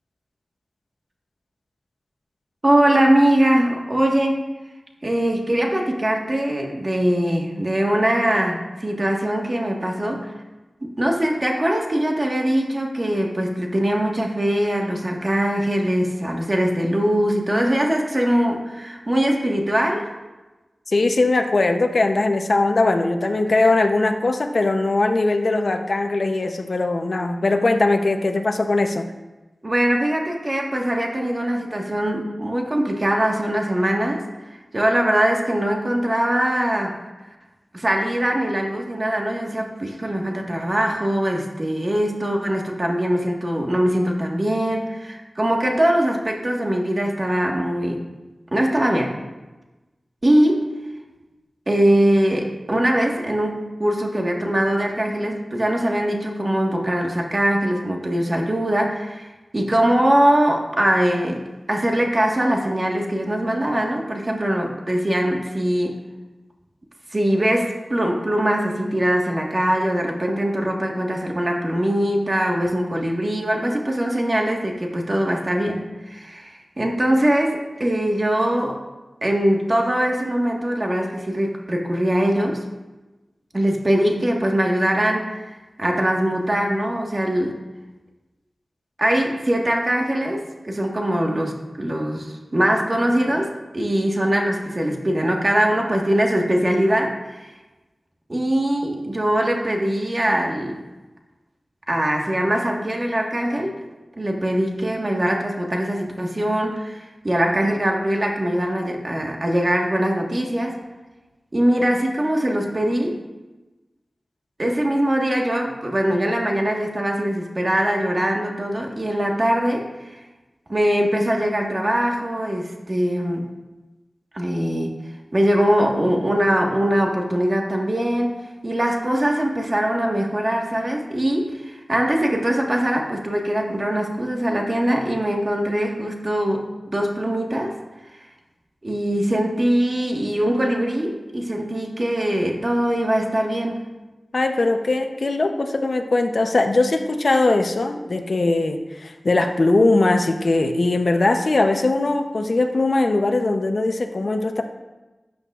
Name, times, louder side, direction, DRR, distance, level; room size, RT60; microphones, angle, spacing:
voice 1, 2.6-4.4 5.0-10.3 10.8-20.1 29.6-34.2 34.7-37.0 37.7-48.0 48.5-49.1 50.2-50.7 51.7-66.0 67.1-78.8 79.2-82.6 83.5-85.5 85.8-87.6 89.0-97.5 98.3-100.8 101.9-103.9 104.2-110.8 111.5-113.2 114.6-119.8 120.7-123.5 124.3-124.9 125.3-128.3 128.6-137.7 138.8-143.8, right 1 dB, 40° right, 0 dB, 1.6 m, -22 dB
voice 2, 20.9-29.1 144.3-154.6, left 2 dB, 65° left, 6 dB, 0.8 m, -20 dB
12.5 x 8.6 x 2.5 m, 1.1 s
wide cardioid pair, 55°, 0 cm